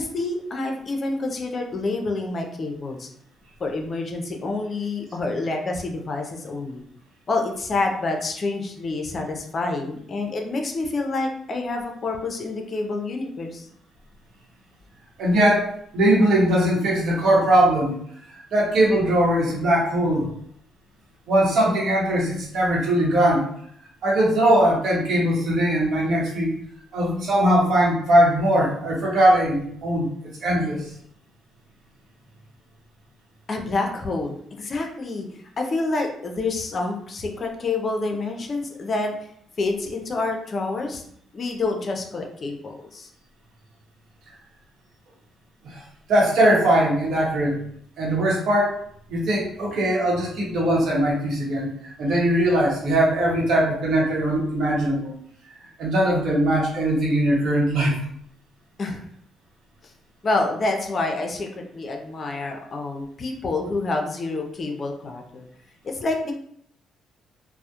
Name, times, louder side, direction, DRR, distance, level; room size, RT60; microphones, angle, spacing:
voice 1, 0.0-3.1 3.6-6.8 7.3-13.7 33.5-35.3 35.6-39.1 39.6-41.0 41.3-43.1 58.8-59.0 60.2-65.5 65.8-66.3, left 3 dB, 45° left, 2 dB, 0.4 m, -27 dB
voice 2, 15.2-15.7 15.9-18.0 18.3-20.3 21.3-23.5 24.0-26.6 26.9-30.9 45.6-45.8 46.1-47.6 48.0-48.8 49.1-51.7 52.0-55.1 55.8-58.0, right 1 dB, 70° right, -3 dB, 0.9 m, -20 dB
2.2 x 2.0 x 2.8 m, 0.66 s
cardioid pair, 90°, 0 cm